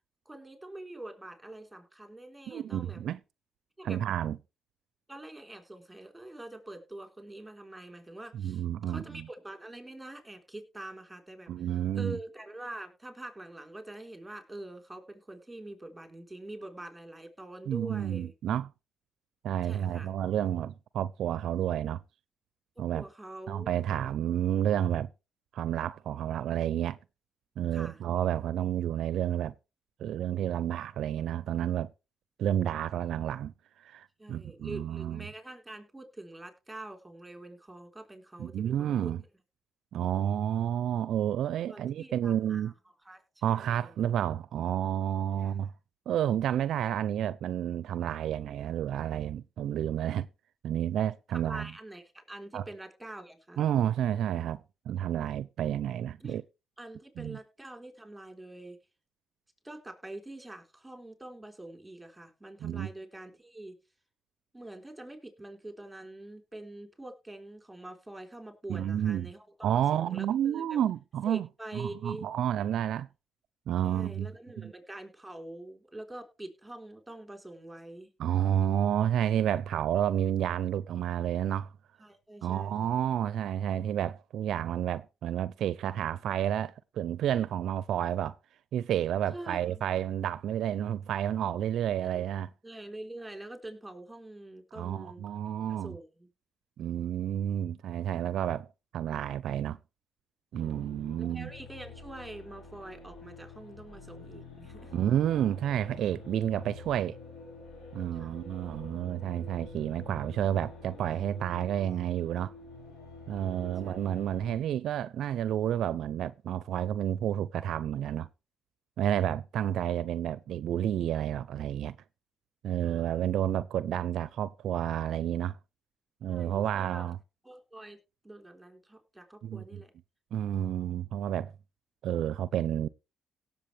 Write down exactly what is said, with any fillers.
คนนี้ต้องไม่มีบทบาทอะไรสำคัญแน่ ๆ ต้องแบบ อืม ไหม แค่แบบ ผ่าน ๆ ตอนแรกยังแอบสงสัยเลย เอ๊ย เราจะเปิดตัวคนนี้มาทำไม หมายถึงว่า อืเขาจะม ๆ ๆ มีบทบาทอะไรไหมนะ แอบคิดตามอะค่ะ แต่แบอบ เออ ืม กลายเป็นว่า ถ้าภาคหลัง ๆ ก็จะได้เห็นว่า เออ เขาเป็นคนที่มีบทบาทจริง ๆ มีบทบาทหลาย ๆ ตอนอืม ด้วย เนาะ ใชใช่่ ๆ ค่เพราะะ ว่าเรื่องแบบครอบครัวเขาด้วยเนาะ ครอบครต้องแบับ วเขา ต้องไปถามเรื่องแบบความลับของความลับ อะไรอย่างเงี้ย เออ ค่เพราะ ะว่าแบบเขาต้องอยู่ในเรื่องแบบ เอ่อ เรื่องที่ลำบาก อะไรอย่างงี้เนาะ ตอนนั้นแบบเริ่ม ดาร์ก แล้วหลัง ใชๆ ่ อืหรือ หรือแม้ม กระทั่งการพูดถึงรัดเกล้าของ Ravenclaw ก็เป็นเขาอืที่เป็นคนม พูดขึ้นมา อ๋อ เออ เออ เอ๊ะ อันนี้เป็น ตอนที่ตามหา Horcrux ใช่ Horcrux หรือเปล่า? อ๋อ ใช่ค่ะ เออ ผมจำไม่ได้แล้ว อันนี้แบบมันทำลายยังไงนะ หรือว่าอะไร ผมลืมแล้ว เนี่ย อันนี้ได้ททำลำลาย ายอันไหนคะ? อันทครีั่บ เป็นรัดเกล้าเหรอคอ๋อ ะ? ใช่ ๆ ครับ มันทำลายไปยังไงนะ หรือ อันที่อเืม ป็นรัดเกล้านี่ทำลายโดย ก็กลับไปที่ฉากห้องต้องประสงค์อีกอะค่ะ มันทอืำลายม โดยการที่ เหมือนถ้าจำไม่ผิดมันคือตอนนั้นเป็นพวกแก๊งของ Malfoy เข้ามาป่อืวนน่ะม ค่ะ ในห้องตอ้๋อ องประสงค์ แล้วก็เลยแบบอ๋อ เสกไฟ อ๋อ ๆ ๆ จำได้แล้ว อ๋อ ใช่ แล้วก็เหมือน เหมือนเป็นการเผา แล้วก็ปิดห้องต้องประสงค์ไว้ อ๋อ ใช่ ที่แบบเผาแล้วมีวิญญาณหลุดออกมาเลยอะเนาะ ใอ๋อ ช่ ๆ ๆ ใช่ ๆ ที่แบบทุกอย่างมันแบบ เหมือนแบบเสกคาถาไฟ แล้วเหมือนเพื่อนของ Malfoy เปล่า ที่เสกแล้วแบใชบไฟ ไฟ่ มันดับไม่ได้เนาะ ไฟมันออกเรื่อย ๆ อะไรนะ ใช่ เรื่อย ๆ แล้วก็จนเผาห้องต้อ๋อ องประสงค์ อืม ใช่ ๆ แล้วก็แบบทำลายไปเนาะ อืแล้ว ม Harry ก็ยังช่วย Malfoy ออกมาจากห้องต้องประสงค์อีก อืม ใช่ พระเอกบินกลับไปช่วย อ๋อ ใช่ เออ ใช่ ๆ ขี่ไม้กวาดไปช่วย แบบจะปล่อยให้ตายก็ยังไงอยู่เนาะ เออ ใชเหมือน เหมือน เหมือน Harry ก็น่าจะรู้หรือเปล่า เหมือนแบบ Malfoy ก็เป็นผู้ถูกกระทำเหมือนกันเนาะ ไม่ได้แบบตั้งใจจะเป็นแบบเด็กบุลลีอะไรหรอก อะไรอย่างเงี้ย เออ แบบมันโดนแบบกดดันจากครอบครัว อะไรงี้เนาะ เออ ใช่ เพราะวใช่า ่ค่ะ Malfoy โดนแบบนั้น ช จากครอบอืม ครัวนี่แหละ อืม เพราะว่าแบบ เออ เขาเป็น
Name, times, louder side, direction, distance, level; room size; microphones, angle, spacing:
voice 1, 0.3-3.0 3.8-4.0 5.1-11.7 12.0-18.3 19.6-20.1 22.8-24.1 27.7-28.0 34.2-39.1 41.7-42.7 43.0-43.9 45.4-45.5 51.3-53.6 56.2-56.4 56.8-58.8 59.6-63.8 64.5-70.8 71.2-72.3 73.8-78.1 82.0-83.0 89.3-89.9 92.0-92.4 92.6-95.2 95.8-96.3 100.5-100.9 101.2-105.0 108.1-108.4 113.3-114.0 122.8-123.3 126.3-127.1 127.4-128.0 128.2-129.9, right 1 dB, 10° right, 3.8 m, -45 dB
voice 2, 2.5-3.2 3.8-4.4 8.3-9.2 11.5-12.2 17.7-18.7 19.4-22.0 22.8-23.0 23.5-25.1 25.5-27.0 27.6-29.5 30.0-31.9 32.4-33.5 33.8-35.3 38.4-39.2 39.9-42.7 43.4-45.7 46.1-50.3 50.6-51.7 52.5-52.6 53.6-54.6 54.9-56.4 57.2-57.4 62.6-62.9 68.7-69.3 69.6-71.5 71.7-73.1 73.7-74.3 74.6-74.7 78.2-81.7 82.4-88.4 88.7-92.5 94.8-95.9 96.8-98.7 98.9-99.8 100.5-101.5 104.9-107.2 107.9-112.5 113.3-118.3 119.0-122.0 122.6-125.6 126.2-127.2 129.4-129.6 130.3-131.5 132.0-132.9, right 10 dB, 75° right, 0.4 m, -30 dB
sound 1, 100.5-114.6, left 3 dB, 90° left, 4.9 m, -48 dB
17.5 x 7.2 x 3.3 m
cardioid pair, 90°, 0 cm